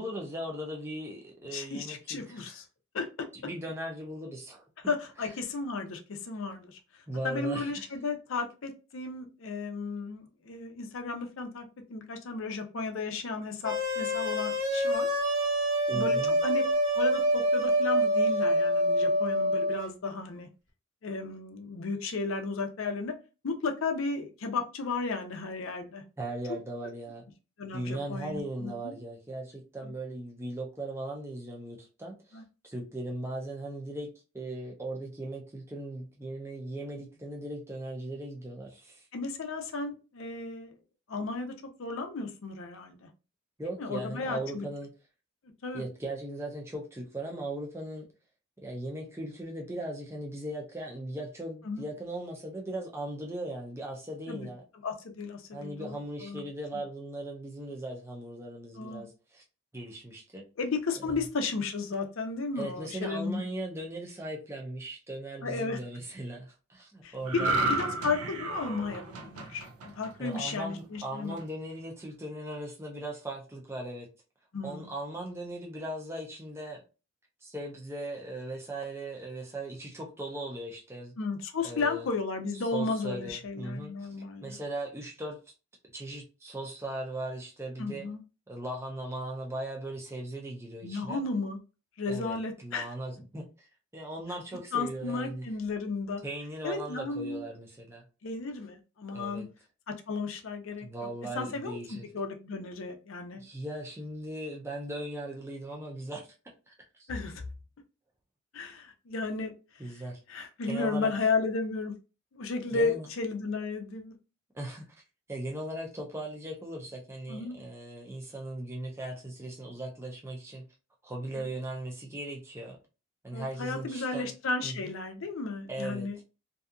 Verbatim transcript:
Buluruz ya orada da bir e, yemekçi bir dönerci buluruz. Ay kesin vardır, kesin vardır. Hatta Var benim var. böyle şeyde takip ettiğim, emm, eee, Instagram'da falan takip ettiğim birkaç tane böyle Japonya'da yaşayan hesap hesabı olan kişi var. Hı Böyle çok, hı. hani, bu arada Tokyo'da falan da değiller yani, hani, Japonya'nın böyle biraz daha, hani, emm, büyük şehirlerden uzakta yerlerinde. Mutlaka bir kebapçı var yani her yerde. Her Çok yerde var ya. ilginç bir dönem Dünyanın her Japonya'nın. Hı yerinde var hı. ya. Gerçekten böyle vlog'ları falan da izliyorum YouTube'dan. Türklerin bazen, hani, direkt, eee, oradaki yemek kültürünü yeme yiyemediklerinde direkt dönercilere gidiyorlar. E, mesela sen, eee, Almanya'da çok zorlanmıyorsundur herhâlde, değil mi? Yok ya, Orada hani, bayağı çünkü Avrupa'nın ya, tabii. gerçekten zaten çok Türk var ama Avrupa'nın ya yemek kültürü de birazcık, hani, bize yakın ya çok Hı hı. yakın olmasa da biraz andırıyor yani. Bir Asya değil Tabii, ya. tabii Asya değil, Asya değil. Hani, bir Doğru, hamur doğru işleri de haklısın. var bunların. Bizim de zaten hamurlarımız Doğru. biraz gelişmiştir. E, bir kısmını Eee, biz taşımışız zaten değil mi evet, o mesela şeylerin? Almanya döneri sahiplenmiş. Döner Ay, bizim evet. de mesela. Bir de Oradan biraz farklı değil mi Almanya döner? Eee, Farklıymış yani hiç Alman Alman değiştiremiyorum. döneriyle Türk döneri arasında biraz farklılık var, evet. Onun Hımm. Alman döneri biraz daha içinde sebze, eee, vesaire, eee, vesaire içi çok dolu oluyor işte. Hımm, sos filan Eee, koyuyorlar. Bizde olmaz öyle sosları. Hı şeyler hı. normalde. Mesela üç dört çeşit soslar var, işte, Hı bir de hı. lahana mahana bayağı böyle sebze de giriyor içine. Lahana mı? Evet, Rezalet. lahana. Ya, onlar çok seviyor Utansınlar yani. kendilerinden. Peynir Evet, falan da lahana koyuyorlar mesela. yenir mi? Aman, Evet. saçmalamışlar, gerek yok. E, sen Vallahi seviyor musun peki değişir. oradaki döneri yani? Ya, şimdi ben de ön yargılıydım ama güzel. Yani, Güzel. Genel bilmiyorum ben olarak hayal edemiyorum. O şekilde genel şeyli döner yediğimi. ya, genel olarak toparlayacak olursak, hani, Hı hı. eee, insanın günlük hayatın stresinden uzaklaşmak için hobilere Evet. yönelmesi gerekiyor. Hani, Evet, herkesin hayatı kişisel güzelleştiren Hı hı. şeyler değil mi? Yani Evet.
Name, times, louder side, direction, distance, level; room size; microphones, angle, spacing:
voice 1, 0.0-2.6 3.4-4.6 5.2-5.3 7.1-7.9 15.9-16.4 26.2-27.2 27.7-34.1 34.3-39.0 43.6-44.9 45.7-48.0 48.6-54.6 55.5-59.4 59.7-60.4 61.0-61.2 62.6-67.6 70.2-74.1 74.6-76.8 77.4-81.1 81.6-82.1 82.7-84.1 84.4-85.4 85.9-88.0 88.5-91.2 92.1-95.5 96.2-98.0 99.1-99.5 100.8-102.1 103.4-106.3 106.7-106.8 109.8-110.2 110.7-111.1 112.7-113.1 114.5-114.9 115.3-120.6 121.0-122.8 123.2-124.3 124.6-124.9 125.7-126.1, right 1 dB, 10° right, 0.5 m, -38 dB
voice 2, 1.5-2.6 2.9-3.1 4.9-6.8 7.2-15.1 15.9-16.6 16.9-20.5 21.0-23.1 23.4-26.0 27.6-28.9 29.8-29.9 32.3-32.4 39.1-40.8 41.1-41.5 41.8-43.1 43.8-44.7 45.6-45.8 51.6-51.8 54.3-54.5 54.8-55.9 56.2-56.4 58.8-59.0 60.6-63.4 65.4-65.8 67.0-67.1 67.6-71.4 74.5-74.9 81.2-84.6 87.8-88.2 90.8-91.6 92.0-92.9 94.7-96.2 96.6-97.4 98.2-99.4 99.9-100.9 101.3-101.8 102.1-103.4 107.1-107.4 108.5-109.9 110.3-111.9 112.3-114.1 117.3-117.6 121.3-121.5 123.3-126.2, left 4 dB, 65° left, 0.5 m, -34 dB
sound 1, 13.6-19.8, equal, 65° right, 0.9 m, -26 dB
sound 2, 67.2-70.7 71.1-71.4, right 2 dB, 90° right, 0.5 m, -32 dB
2.6 x 2.4 x 2.4 m
head